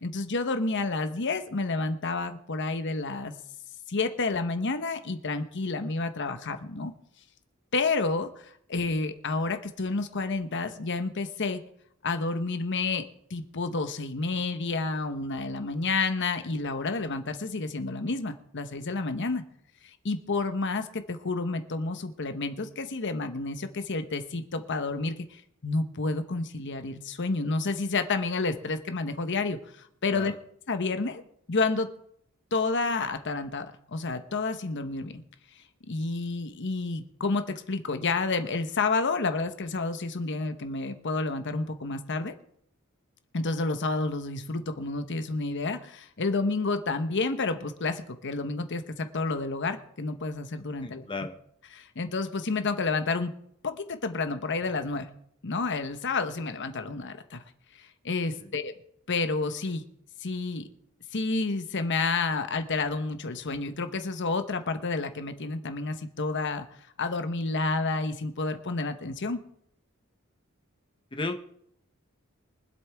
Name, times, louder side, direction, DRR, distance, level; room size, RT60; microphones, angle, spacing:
voice 1, 0.0-3.3 3.9-6.9 7.7-11.6 12.0-19.4 20.0-30.3 30.7-31.2 31.5-31.9 32.5-35.2 35.9-42.3 43.3-51.1 51.7-53.3 53.6-55.1 55.4-57.4 57.8-58.7 59.1-59.8 60.2-60.7 61.1-66.7 67.0-69.4, left 3 dB, 60° left, 9 dB, 1.0 m, -30 dB
voice 2, 50.8-51.3 58.4-58.5 71.1-71.4, left 2 dB, 25° left, 6 dB, 0.9 m, -34 dB
24.0 x 8.2 x 3.5 m, 0.70 s
head